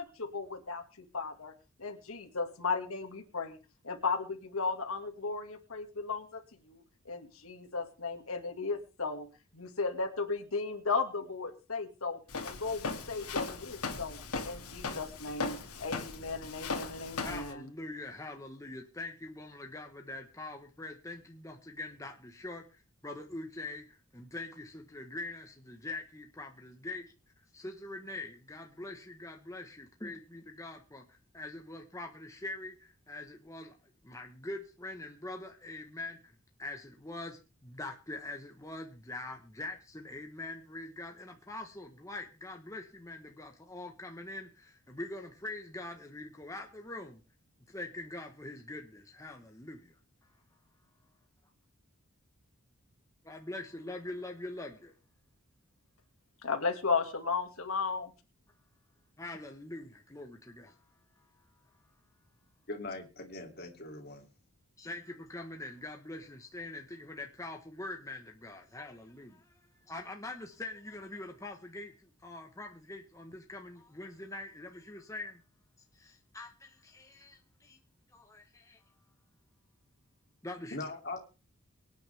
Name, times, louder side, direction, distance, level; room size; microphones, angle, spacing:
voice 1, 0.0-1.5 1.8-3.6 3.8-9.3 9.5-14.2 14.4-17.6 56.4-58.1, left 4 dB, 70° left, 2.1 m, -35 dB
Walk footsteps, 12.3-17.5, left 4 dB, 85° left, 2.3 m, -38 dB
voice 2, 17.2-27.1 27.5-33.8 34.0-36.3 36.6-47.2 47.7-50.3 53.2-54.9 59.2-60.8 61.3-61.4 64.8-75.4 75.9-77.8 78.1-78.8 80.4-80.8, left 2 dB, 15° left, 1.2 m, -44 dB
voice 3, 62.7-64.3 80.7-81.2, left 2 dB, 45° left, 2.9 m, -41 dB
24.5 x 9.3 x 3.5 m
head